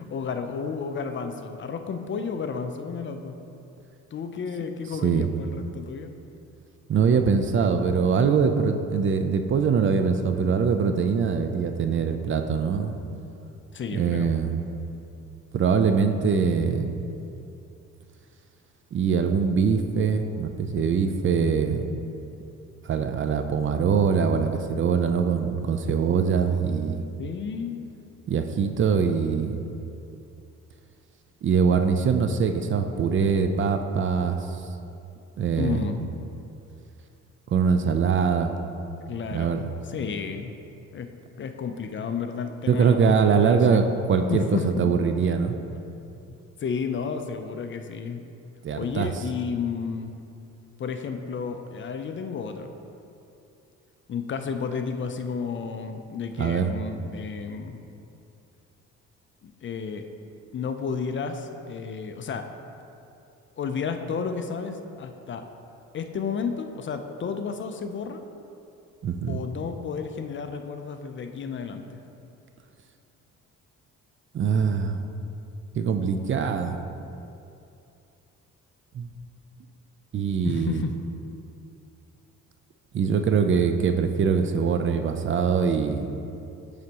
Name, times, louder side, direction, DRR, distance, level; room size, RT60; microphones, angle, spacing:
voice 1, 0.0-3.4 4.1-6.1 13.7-14.3 27.2-27.9 35.6-36.0 39.1-39.6 39.9-40.5 40.9-41.1 41.4-43.8 44.3-44.9 46.3-48.2 48.7-50.2 50.8-52.7 54.1-57.8 59.4-60.0 60.5-62.5 63.6-65.4 65.9-68.2 69.3-72.0 80.4-81.0, left 6 dB, 40° left, 7 dB, 0.5 m, -32 dB
voice 2, 6.9-13.0 13.9-14.6 15.5-17.0 18.9-21.9 22.8-27.0 28.3-29.6 31.4-34.6 35.4-35.8 37.5-38.5 39.3-39.8 42.7-45.6 48.6-49.1 56.4-56.7 69.0-69.4 74.3-75.0 75.7-76.8 78.9-79.1 80.1-80.8 82.9-86.1, right 6 dB, 40° right, 7 dB, 0.4 m, -23 dB
7.8 x 5.1 x 2.9 m, 2.7 s
cardioid pair, 90°, 30 cm